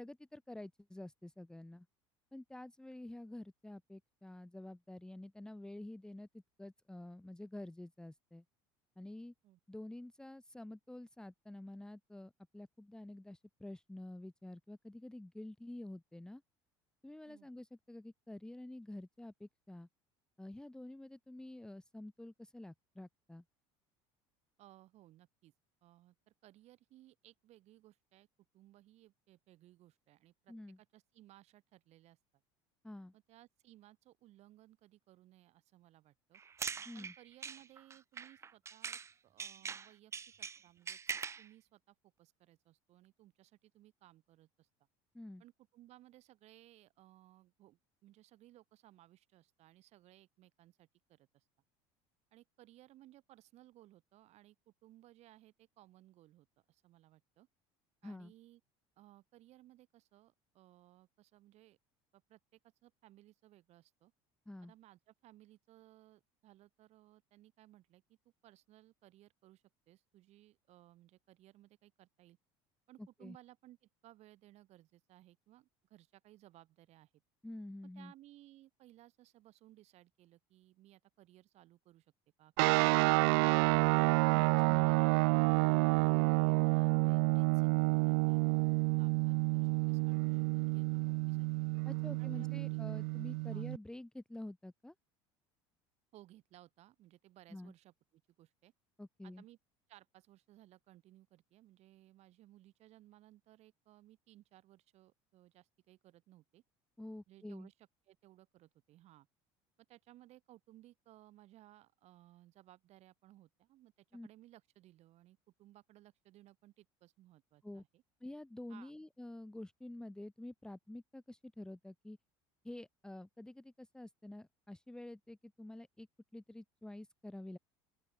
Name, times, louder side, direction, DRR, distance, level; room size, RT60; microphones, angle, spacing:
voice 1, 0.0-1.9 2.3-8.4 9.0-9.3 9.7-16.4 17.0-19.9 20.4-23.4 30.5-30.8 32.8-33.1 36.8-37.1 45.1-45.4 58.0-58.3 64.5-64.7 73.2-73.4 77.4-78.1 84.3-84.9 91.8-94.9 97.5-97.7 99.0-99.4 107.0-107.7 114.1-114.3 117.6-117.8 118.2-122.2 122.6-126.1 126.3-127.6, left 1 dB, 5° left, 1.3 m, -49 dB
voice 2, 24.6-25.5 25.8-28.3 28.5-32.2 33.1-36.4 36.9-40.1 40.4-44.7 45.4-51.4 52.3-57.5 58.0-58.6 59.0-61.8 62.1-64.1 64.6-68.2 68.4-72.4 72.9-77.1 78.0-82.1 82.4-83.8 84.8-91.6 92.2-92.8 93.5-93.7 96.1-98.7 99.2-99.6 99.9-106.6 107.3-109.3 109.9-118.0 118.7-118.9, right 15 dB, 55° right, 7.0 m, -62 dB
sound 1, 36.3-39.1 39.4-41.5, right 6 dB, 20° right, 0.4 m, -43 dB
sound 2, 82.6-93.8, right 34 dB, 80° right, 0.5 m, -29 dB
open air
supercardioid pair, 110°, 13 cm